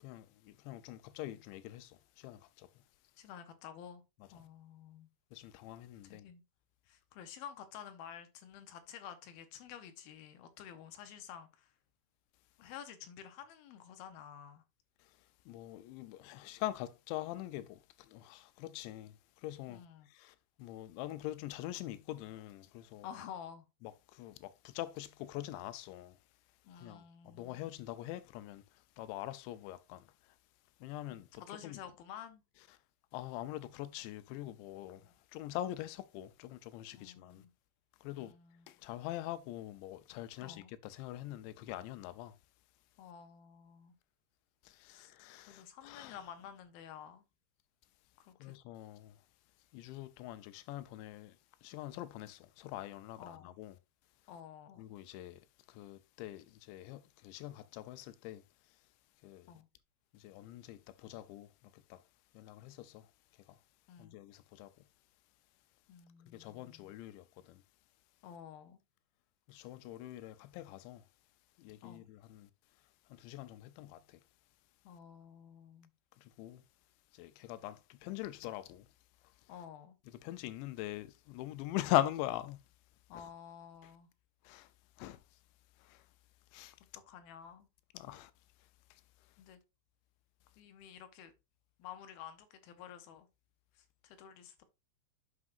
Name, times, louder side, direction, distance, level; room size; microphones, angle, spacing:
voice 1, 0.0-2.7 5.3-6.3 15.0-15.2 15.5-23.1 23.8-26.2 26.8-30.4 30.8-31.8 33.1-37.5 38.0-38.3 38.7-42.4 44.6-46.2 48.4-49.2 49.7-51.4 51.6-53.8 54.8-55.4 55.7-58.4 59.2-59.5 60.1-62.0 62.3-63.1 63.5-63.6 64.0-64.7 66.3-67.6 69.5-71.1 71.6-72.5 73.1-74.2 76.2-76.6 77.1-78.9 80.2-82.6 83.1-83.3 83.8-83.9 84.4-84.7 85.0-85.2 85.8-86.1 86.5-86.8 87.9-88.3 88.9-89.0, left 14 dB, 90° left, 2.9 m, -43 dB
voice 2, 3.2-4.0 4.3-5.1 6.0-6.4 6.9-11.7 12.6-14.6 19.7-20.1 23.0-23.7 26.6-27.6 31.4-32.4 36.9-37.5 38.1-38.7 40.4-40.7 43.0-43.9 44.8-45.1 45.5-47.2 48.2-48.5 53.2-53.6 54.3-54.9 59.5-59.7 63.9-64.2 65.9-67.0 68.2-68.8 71.8-72.1 74.8-75.9 79.5-80.0 83.1-84.1 86.9-87.7 89.4-89.6 90.6-91.3 91.8-93.3 93.7-94.6, left 9 dB, 75° left, 2.4 m, -51 dB
9.7 x 6.3 x 2.5 m
omnidirectional pair, 5.0 m